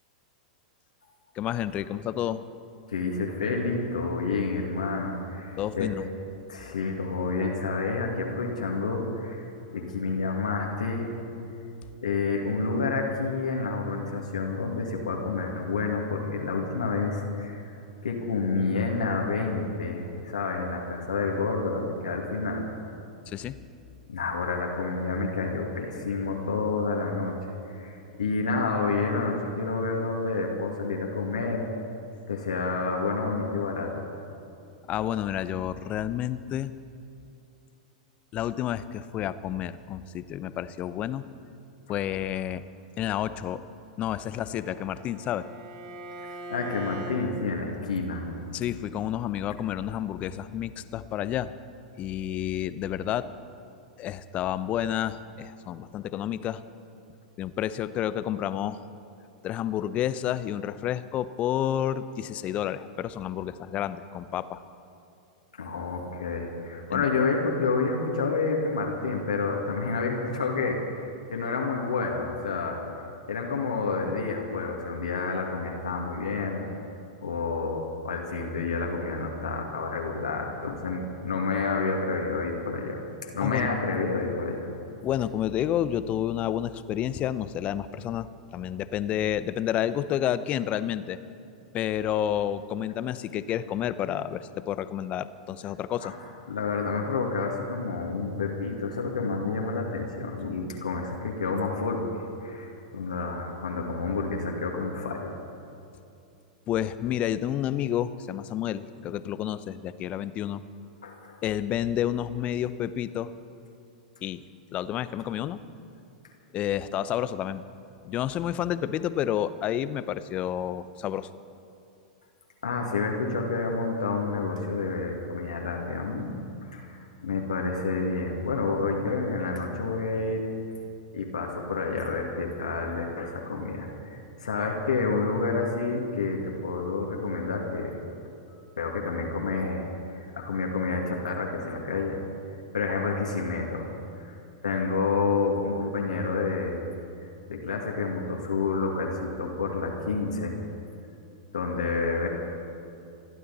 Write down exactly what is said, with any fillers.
¿Qué más, Henry? ¿Cómo está todo? ¿Qué dice Félix? Todo bien, hermano. Todo Eh, fino. sí, todo bien, ¿sabes? Aquí aprovechando de que me llamaste, eh, un lugar aquí en la urbanización donde se pueda comer bueno, porque la última vez que comí en la veinte, ¿sabes? En la casa del gordo, la que queda al final. Sí, sí. Ahora la comida me cayó pésimo toda la noche. Y nada, hoy en la noche quiero ver dónde puedo salir a comer, que sea bueno, bonito y barato. Ah, bueno, mira, yo realmente la última vez que fui a comer a un sitio y me pareció bueno fue en la ocho. No, esa es la siete, que Martín, ¿sabes? Ah, que Martín, sí, en la esquina. Sí, fui con unos amigos a comer unas hamburguesas mixtas para allá y de verdad estaban buenas, eh, son bastante económicas. De un precio creo que compramos tres hamburguesas y un refresco por dieciséis dólares, pero son hamburguesas grandes con papas. Ok. Bueno, En- yo, he- yo había escuchado de Martín, pero también había escuchado que, que no era muy bueno. O sea, eran como de días, pues. O sea, un día la comida estaba muy bien, o al siguiente día la comida no estaba, estaba regular. Entonces, no me había atrevido a ir por allá. No Ah, me he bueno. atrevido a ir por allá. Bueno, como te digo, yo tuve una buena experiencia, no sé, las demás personas, también depende, dependerá del gusto de cada quien realmente. Pero coméntame así qué quieres comer para ver si te puedo recomendar entonces otra cosa. La verdad me provocaba así como un pepito, eso es lo que más me llama la atención. Y con eso es que quedo conforme. Cuando, cuando como hamburguesa quedo con fallo. Pues mira, yo tengo un amigo que se llama Samuel, creo que tú lo conoces, de aquí de la veintiuno. Él vende unos medios pepitos y la última vez que me comí uno, eh, estaba sabroso también. Yo no soy muy fan del pepito, pero ahí me pareció sabroso. Ah, sí, había escuchado que había montado un negocio de comida rápida. Mm, Me parece bien. Bueno, hoy en la noche voy a ir y paso por allá a ver qué tal está esa comida. ¿Sabes que un lugar así que te puedo recomendar que veo que también come, ha comido comida chatarra que se en la calle? Pero es en Barquisimeto. Tengo un compañero de, de clase que montó su localcito por la quince donde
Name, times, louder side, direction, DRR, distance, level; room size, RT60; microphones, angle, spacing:
voice 1, 1.4-2.4 5.6-6.1 23.3-23.6 34.9-36.7 38.3-41.2 41.9-42.6 43.0-43.6 44.0-45.5 48.5-51.5 52.0-53.3 54.0-56.6 57.4-58.8 59.4-64.6 66.9-67.0 83.4-83.7 85.0-88.3 88.5-91.2 91.7-96.1 106.7-110.6 111.4-113.3 114.2-114.4 114.7-115.6 116.5-117.6 118.0-121.3, left 11 dB, 35° left, 14 dB, 0.7 m, -30 dB
voice 2, 2.9-5.9 6.5-11.1 12.0-17.6 18.0-22.6 24.1-27.4 27.8-31.6 32.3-34.0 46.2-48.3 65.6-71.0 71.3-72.8 73.3-76.6 77.2-83.0 83.3-84.7 96.0-96.1 96.5-102.1 102.4-105.3 111.0-111.4 122.6-130.5 131.1-137.9 138.8-139.9 140.1-142.2 142.7-143.9 144.2-144.4 144.6-146.8 147.5-150.5 151.5-152.3, left 4 dB, 75° left, 0 dB, 2.3 m, -29 dB
Bowed string instrument, 44.1-47.2, right 1 dB, 50° right, 2.3 m, -41 dB
28.0 x 12.0 x 4.2 m, 2.7 s
figure-of-eight pair, 95°, 4 cm